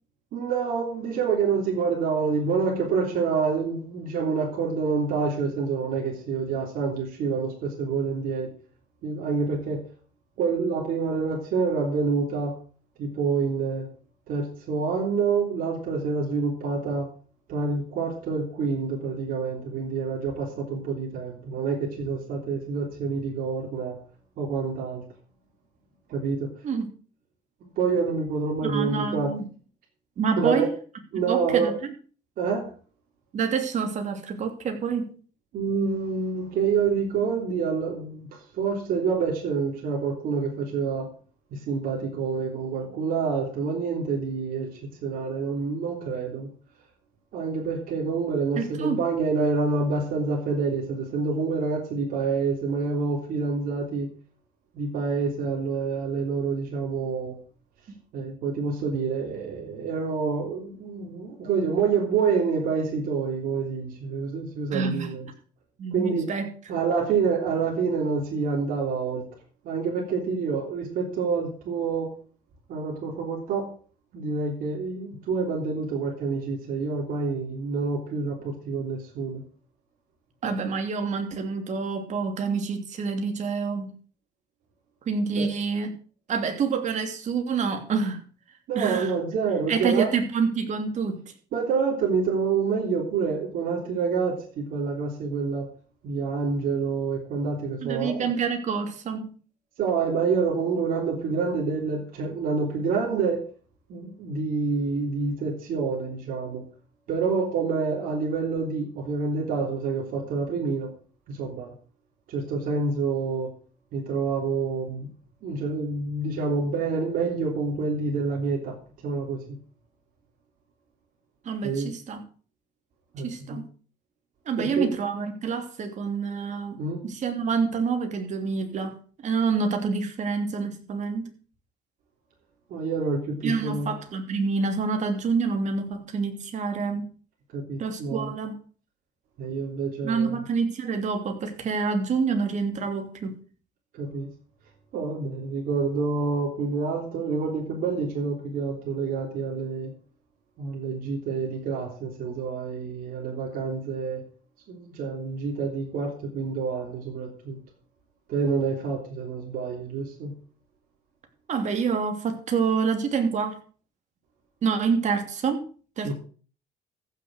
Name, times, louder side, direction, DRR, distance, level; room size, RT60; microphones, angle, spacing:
voice 1, 0.3-8.5 9.0-9.8 10.4-12.6 13.0-13.8 14.3-17.1 17.5-24.0 24.4-25.0 26.1-26.5 27.6-29.3 30.4-30.7 31.1-31.7 32.4-32.7 35.5-41.1 41.5-46.5 47.3-54.1 54.7-57.4 58.1-65.3 65.9-66.3 66.7-69.2 69.6-72.1 72.7-73.7 74.1-79.4 85.3-85.5 88.7-90.1 91.5-95.7 96.0-98.3 99.8-103.4 103.9-106.6 107.1-110.9 111.3-111.7 112.3-113.5 113.9-115.1 115.4-118.7 119.0-119.6 121.6-121.9 123.1-123.6 124.5-124.9 126.8-127.1 132.7-133.9 137.5-138.3 139.4-140.4 144.0-144.3 144.9-149.9 150.6-154.2 154.7-157.6 158.3-160.3 166.0-166.1, right 5 dB, 65° right, 0 dB, 3.3 m, -27 dB
voice 2, 28.6-29.4 30.2-30.7 31.3-31.9 33.3-35.1 48.6-49.0 64.7-65.1 65.8-66.5 80.4-83.9 85.1-85.9 86.3-88.2 88.7-89.1 89.7-91.2 97.8-99.3 121.5-122.2 123.2-123.7 124.5-129.0 129.2-131.3 133.4-137.1 137.8-138.6 140.0-143.3 161.5-163.6 164.6-165.6 166.0-166.1, right 5 dB, 50° right, 6 dB, 2.8 m, -27 dB
15.0 x 6.6 x 6.3 m, 0.41 s
cardioid pair, 105°, 15 cm